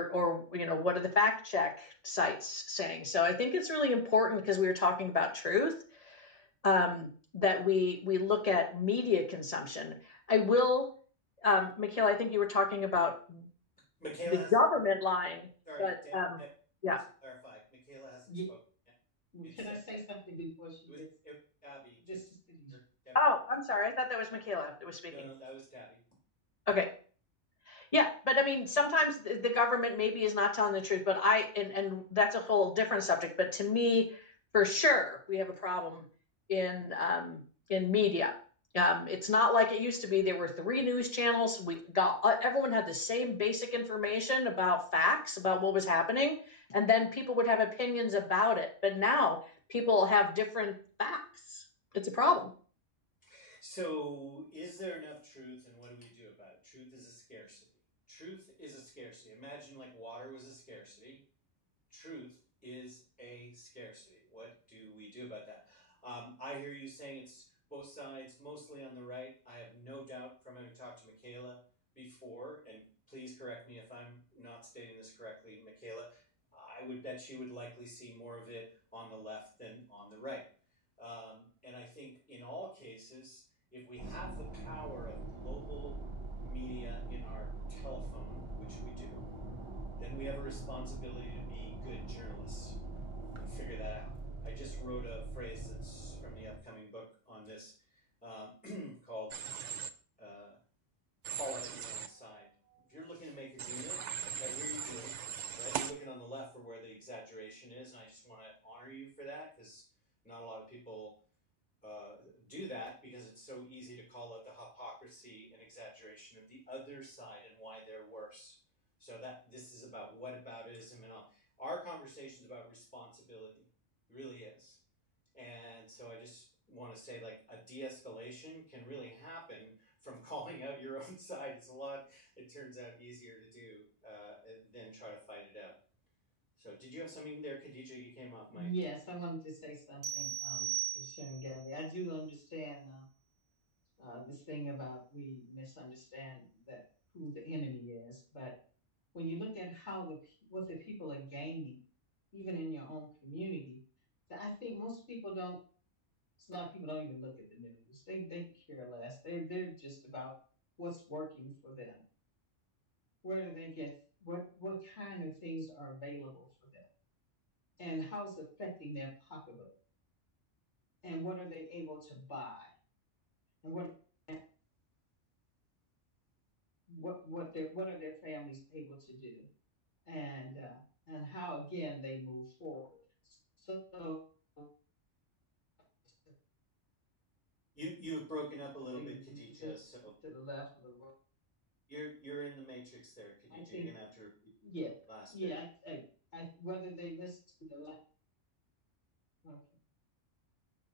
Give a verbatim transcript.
or, you know, what are the fact check sites saying? So I think it's really important, because we were talking about truth, um, that we, we look at media consumption. I will, um, Michaela, I think you were talking about Michaela the government lying, sorry, but Dan, um, Dan, yeah. Just to clarify, Michaela hasn't you, spoken yet. Can I say something before she it was, gets? It was Gabby. Just, just oh, I'm sorry. I thought that was Michaela that was speaking. No, no, that was Gabby. Okay. Yeah, but I mean, sometimes the government maybe is not telling the truth, but I, and, and that's a whole different subject. But to me, for sure, we have a problem in um, in media. Um, it's not like it used to be. There were three news channels. We got everyone had the same basic information about facts about what was happening, and then people would have opinions about it. But now people have different facts. It's a problem. So, is there enough truth, and what do we do about it? Truth is a scarcity. Truth is a scarcity. Imagine like water was a scarcity. Truth is a scarcity. What do we do about that? Um, I hear you saying it's both sides, mostly on the right. I have no doubt from having talked to Michaela before, and please correct me if I'm not stating this correctly, Michaela, I would bet she would likely see more of it on the left than on the right. Um, and I think in all cases, if we have the power of global media in our telephone, which we do, then we have a responsibility to be good journalists and figure that out. I just wrote a phrase that's from the upcoming book on this uh, called uh, call it your own side. If you're looking to make a deal, whatever you do, right, you're looking on the left for where the exaggeration is, and I just want to honor you for that, because not a lot of people uh, do that, because it's so easy to call out the hypocrisy and exaggeration of the other side and why they're worse. So that this is about whataboutism and all. Our conversation is about responsibility. It really is. And so I just want to say, like, a de-escalation can really happen from calling out your own side. It's a lot, it turns out, easier to do uh, than try to fight it out. So did you have something there, Khadija? You came off mic. Yes, I wanted to say something um, concerning Gabby. I do understand uh, uh, this thing about we misunderstand that who the enemy is, but when you look at how the what the people are gaining, even in your own community, I think most people don't. A lot of people don't even look at the news. They they care less. They they're just about what's working for them. Where do they get what what kind of things are available for them, and how's it affecting their pocketbook, and what are they able to buy, and what what what they what are their families able to do, and uh, and how again they move forward. So you you've broken up a little bit, Khadija. So to the left of the road. You're you're in the matrix there, Khadija. Think, you're gonna have to repeat yeah, last bit. Yeah, I, I, whether they listen to the last. Okay.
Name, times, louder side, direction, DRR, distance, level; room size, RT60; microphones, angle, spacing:
voice 1, 0.0-5.7 6.1-6.2 6.6-7.1 7.3-9.9 10.3-10.8 11.4-13.5 14.5-15.5 15.8-16.4 16.8-17.0 23.1-25.1 26.7-26.9 27.7-34.2 34.5-36.0 36.5-37.4 37.7-38.3 38.7-46.4 46.7-49.4 49.7-50.7 51.0-51.2 51.5-51.6 51.9-52.5, left 4 dB, 35° left, 2 dB, 0.9 m, -29 dB
voice 2, 14.0-14.5 15.7-16.5 17.2-18.6 19.4-19.8 20.9-21.0 21.2-21.3 21.6-22.2 22.7-23.2 25.1-26.0 53.2-57.7 58.1-61.2 61.9-67.4 67.7-71.6 72.0-76.2 76.5-80.5 81.0-83.4 83.7-86.0 86.4-89.2 90.0-92.7 93.4-94.2 94.4-99.4 100.2-100.6 101.2-105.2 105.6-109.8 110.2-111.1 111.8-118.6 119.0-123.7 124.1-124.8 125.3-135.7 136.6-138.7 187.7-190.0 191.9-194.3 195.1-195.6, equal, 5° left, -5 dB, 2.8 m, -47 dB
voice 3, 19.3-21.1 22.0-22.8 138.5-143.1 144.0-146.8 147.1-148.5 149.1-151.8 152.3-153.8 154.3-155.6 156.4-160.3 160.8-162.0 163.2-163.9 164.2-166.9 167.8-169.7 171.0-172.7 173.6-173.9 176.9-179.5 180.1-183.0 183.6-184.2 184.6-184.7 188.9-189.8 190.0-191.1 193.5-193.9 194.6-194.9 195.3-196.0 196.3-198.0 199.4-199.6, right 1 dB, 70° left, -1 dB, 2.4 m, -43 dB
sound 1, 84.0-96.6, right 2 dB, 30° right, 0.8 m, -43 dB
Human voice / Train, 99.3-99.9 101.2-102.1 103.6-105.9, right 8 dB, 80° right, 0.9 m, -39 dB
sound 2, 140.0-141.6, right 12 dB, 55° right, 1.3 m, -37 dB
6.5 x 5.8 x 2.7 m, 0.41 s
omnidirectional pair, 1.2 m